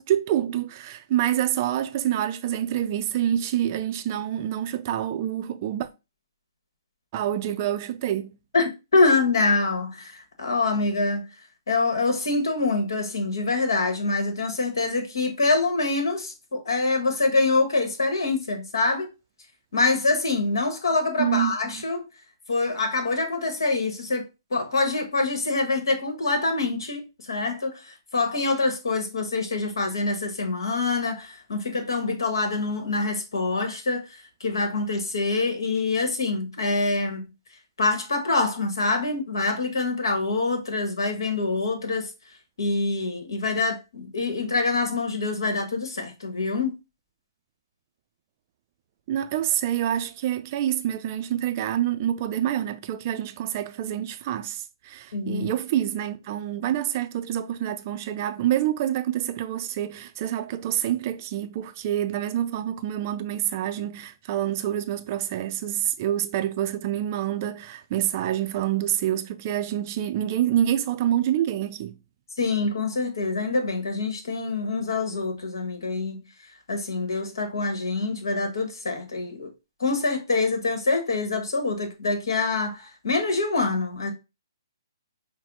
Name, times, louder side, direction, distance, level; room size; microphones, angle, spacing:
voice 1, 0.0-5.9 7.1-8.3 21.2-21.8 49.1-72.0, right 11 dB, 35° right, 0.4 m, -27 dB
voice 2, 8.5-11.2 11.7-19.1 19.7-22.0 22.5-24.2 24.5-37.3 37.8-42.1 42.6-46.7 55.1-55.5 72.4-76.3 76.7-79.5 79.8-84.1, left 3 dB, 60° left, 1.2 m, -25 dB
5.6 x 2.1 x 3.8 m
figure-of-eight pair, 125°, 2 cm